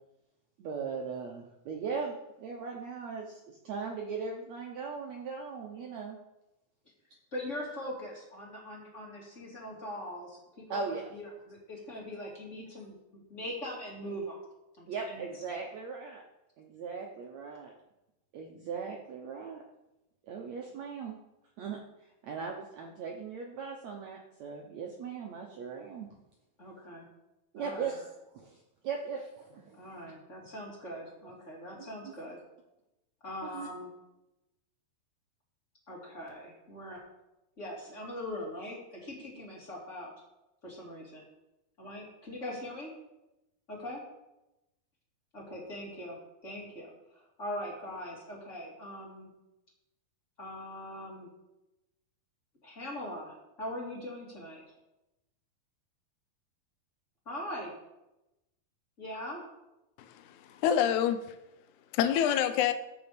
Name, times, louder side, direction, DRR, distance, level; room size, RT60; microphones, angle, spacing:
voice 1, 0.6-6.2 10.7-11.1 14.9-16.2 16.6-17.7 18.3-19.6 20.2-21.1 21.6-26.1 27.5-30.1 31.8-32.1 33.4-33.7, right 5 dB, 80° right, 1 dB, 1.6 m, -39 dB
voice 2, 7.3-12.9 13.3-14.4 14.8-15.3 26.6-27.1 27.5-27.9 29.7-32.4 33.2-33.9 35.9-37.0 37.6-40.1 40.6-41.2 41.8-42.9 43.7-44.0 45.3-46.9 47.1-49.3 50.4-51.3 52.6-54.6 57.3-57.7 59.0-59.4, left 1 dB, 20° left, -3 dB, 2.4 m, -41 dB
voice 3, 60.0-61.4 61.9-62.7, left 9 dB, 80° left, 10 dB, 1.7 m, -27 dB
15.0 x 5.3 x 5.1 m, 0.94 s
omnidirectional pair, 4.4 m